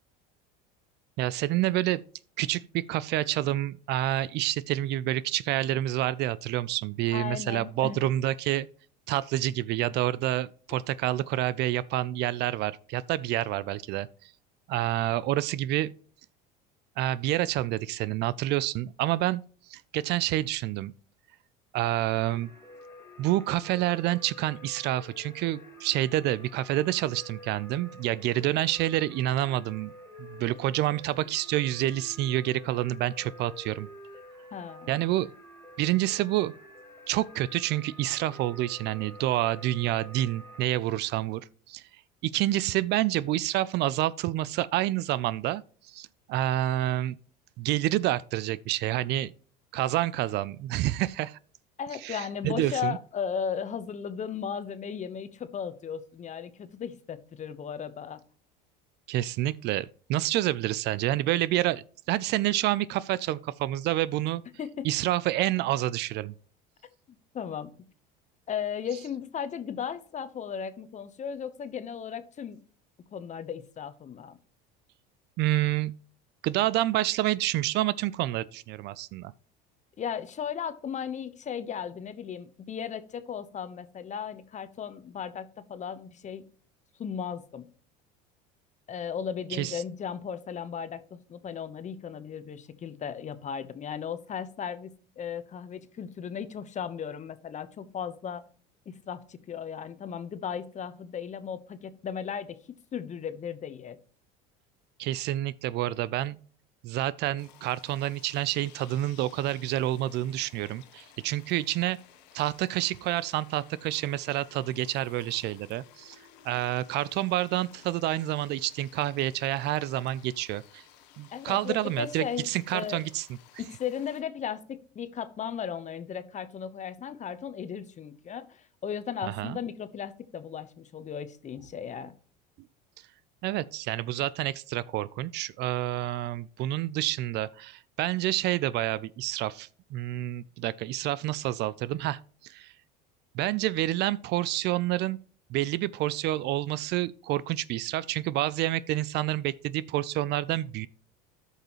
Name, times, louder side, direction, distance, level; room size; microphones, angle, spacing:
voice 1, 1.2-2.0 2.4-8.7 9.1-14.3 14.7-15.9 17.0-19.4 19.7-20.9 21.7-22.5 23.2-29.9 30.2-33.9 34.9-35.3 35.8-36.5 37.1-41.8 42.2-47.2 47.6-49.3 49.7-51.4 52.0-53.0 59.1-64.4 64.8-66.3 75.4-75.9 76.4-79.3 89.5-89.8 105.0-106.4 106.8-112.0 112.3-116.2 116.4-120.8 121.2-123.3 129.2-129.6 133.4-142.7 143.3-145.2 145.5-150.9, right 15 dB, 55° right, 0.4 m, -28 dB
voice 2, 7.1-8.0 34.5-34.9 51.8-58.2 64.6-64.9 67.3-67.9 68.5-72.6 73.1-74.4 80.0-86.5 87.0-87.7 88.9-98.4 98.9-104.0 121.3-123.0 123.6-132.1, left 7 dB, 35° left, 1.0 m, -36 dB
sound 1, 22.2-40.7, equal, 10° left, 2.8 m, -49 dB
sound 2, 107.4-124.2, left 10 dB, 75° left, 1.4 m, -56 dB
13.0 x 5.5 x 3.1 m
supercardioid pair, 90°, 21 cm